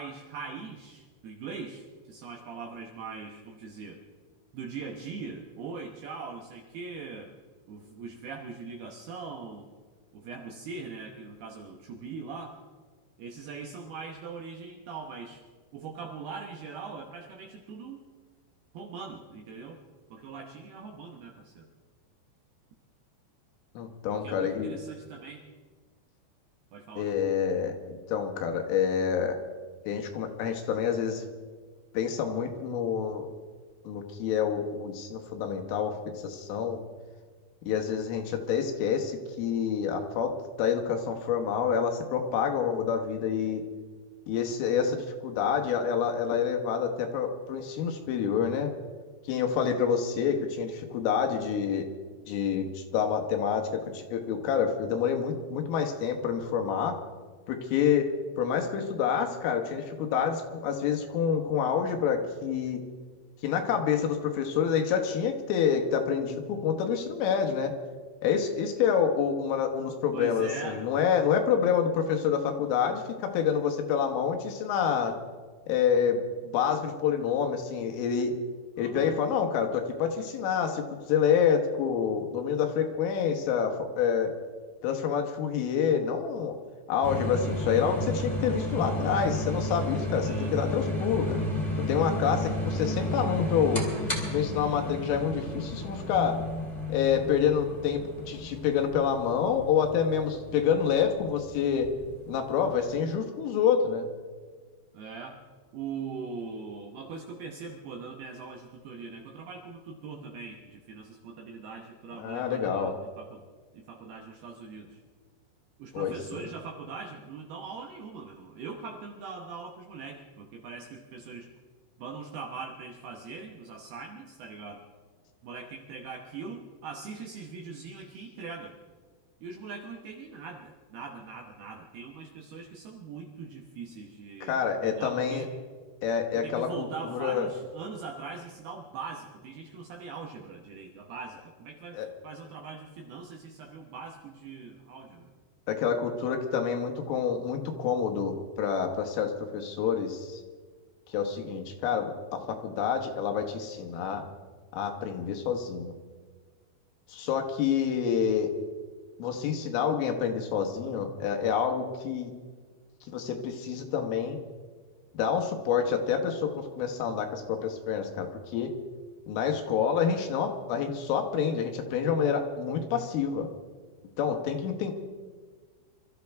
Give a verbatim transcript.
raiz do inglês, que são as palavras mais, vamos dizer, do dia a dia, oi, tchau, não sei o que, os verbos de ligação, o verbo ser, né, que no caso to be lá, esses aí são mais da origem e tal, mas o vocabulário em geral é praticamente tudo romano, entendeu? Porque o latim é romano, né, parceiro? Então, que cara, é muito interessante também. Pode falar. É, então, cara, é, a, gente, a gente também às vezes pensa muito no, no que é o, o ensino fundamental, a alfabetização, e às vezes a gente até esquece que a falta da educação formal, ela se propaga ao longo da vida e, e esse, essa dificuldade, ela, ela é levada até para o ensino superior, né? Que eu falei para você que eu tinha dificuldade de de estudar matemática, que eu, eu, cara, eu demorei muito, muito mais tempo para me formar, porque por mais que eu estudasse, cara, eu tinha dificuldades, às vezes, com, com álgebra, que, que na cabeça dos professores a gente já tinha que ter, que ter aprendido por conta do ensino médio, né? É isso, isso que é o, o, uma, um dos problemas, é. assim. Não é, não é problema do professor da faculdade ficar pegando você pela mão e te ensinar é, básico de polinômio, assim, ele... Ele pega e fala, não, cara, eu tô aqui para te ensinar circuitos elétricos, domínio da frequência, é, transformado de Fourier, não álgebra, assim, isso aí era algo que você tinha que ter visto lá atrás. Se você não sabe isso, cara, você tem que dar teus pulos, cara. Eu tenho uma classe aqui com sessenta alunos para eu, eu ensinar uma matéria que já é muito difícil, se não ficar é, perdendo tempo te, te pegando pela mão, ou até mesmo pegando leve com você na prova, vai ser injusto com os outros, né? É, o... Uma coisa que eu percebo, pô, dando minhas aulas de tutoria, né? Que eu trabalho como tutor também, de finanças e contabilidade, ah, legal. Em faculdade nos Estados Unidos. Os professores da faculdade não dão aula nenhuma, meu irmão. Eu acabo tendo que dar, dar aula para os moleques, porque parece que os professores mandam uns trabalhos para eles fazerem, os assignments, tá ligado? O moleque tem que entregar aquilo, assiste esses videozinhos aqui e entrega. E os moleques não entendem nada, nada, nada, nada. Tem umas pessoas que são muito difíceis de... Cara, é também... É, é aquela que voltar cultura... vários anos atrás e ensinar o básico. Tem gente que não sabe álgebra direito, a básica. Como é que vai é... fazer um trabalho de finanças sem saber o básico de álgebra? É aquela cultura que também é muito, com, muito cômodo para certos professores, que é o seguinte, cara, a faculdade ela vai te ensinar a aprender sozinho. Só que você ensinar alguém a aprender sozinho é, é algo que, que você precisa também dar um suporte até a pessoa começar a andar com as próprias pernas, cara, porque na escola a gente não, a gente só aprende, a gente aprende de uma maneira muito passiva. Então tem que entender,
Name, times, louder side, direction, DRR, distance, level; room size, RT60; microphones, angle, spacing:
voice 1, 0.0-4.0 4.5-7.3 7.7-9.7 10.1-12.6 13.2-15.4 15.7-18.0 18.7-19.8 20.1-21.7 24.1-25.4 26.7-27.1 70.1-70.8 78.8-79.1 90.2-90.5 104.9-105.4 105.7-113.4 113.7-115.0 115.8-121.5 122.0-124.8 125.4-128.7 129.4-135.5 136.3-145.3, right 5 dB, 75° right, 1 dB, 2.4 m, -41 dB
voice 2, 23.8-24.8 27.0-29.4 29.9-31.2 32.0-33.3 33.9-36.8 37.7-43.6 44.3-48.7 49.3-51.9 52.3-57.0 57.5-58.1 58.4-62.8 63.4-67.8 68.2-75.2 75.7-78.4 78.8-84.3 84.8-86.6 86.9-91.4 91.9-93.9 94.3-96.4 96.9-101.9 102.3-104.1 112.2-113.0 115.9-116.5 134.4-135.5 136.0-137.5 141.9-142.1 145.7-150.4 151.1-154.2 154.7-156.0 157.1-158.6 159.2-162.3 163.1-164.4 165.2-168.7 169.3-173.5 174.2-174.9, left 7 dB, 80° left, 4 dB, 3.7 m, -28 dB
sound 1, 87.0-103.0, left 1 dB, 10° left, 2.1 m, -33 dB
25.5 x 13.5 x 3.5 m, 1.5 s
omnidirectional pair, 5.8 m